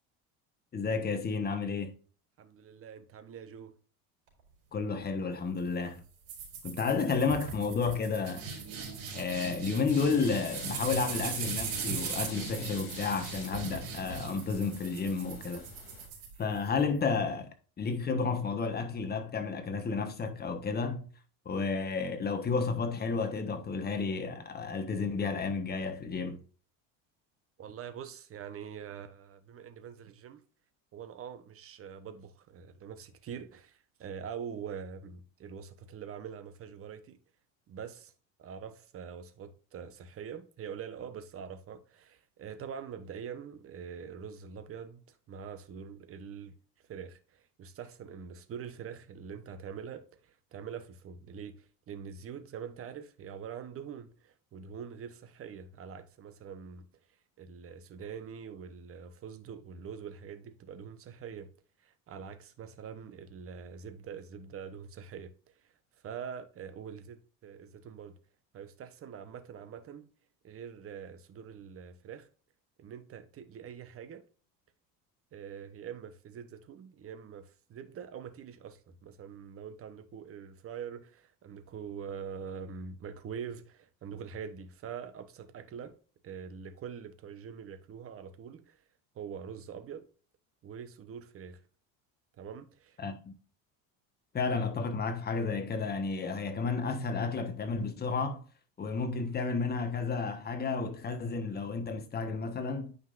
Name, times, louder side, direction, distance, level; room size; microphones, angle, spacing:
voice 1, 0.7-1.9 4.7-6.0 6.6-8.5 9.1-15.6 16.4-17.5 17.8-21.0 21.4-26.4 93.0-93.3 94.3-98.4 98.8-102.9, left 4 dB, 25° left, 1.3 m, -32 dB
voice 2, 2.4-3.8 27.6-30.4 30.9-37.2 37.7-38.1 38.4-46.6 46.9-56.9 57.4-61.5 61.8-65.3 65.6-65.7 66.0-68.2 68.5-70.1 70.4-72.3 72.8-74.2 75.3-86.0 86.2-88.8 89.1-90.1 90.6-91.6 92.4-93.0, right 7 dB, 35° right, 1.1 m, -44 dB
sound 1, 6.3-16.8, right 6 dB, 80° right, 3.7 m, -39 dB
sound 2, 9.9-16.1, left 6 dB, 60° left, 3.3 m, -48 dB
9.5 x 5.3 x 2.6 m
cardioid pair, 130°, 37 cm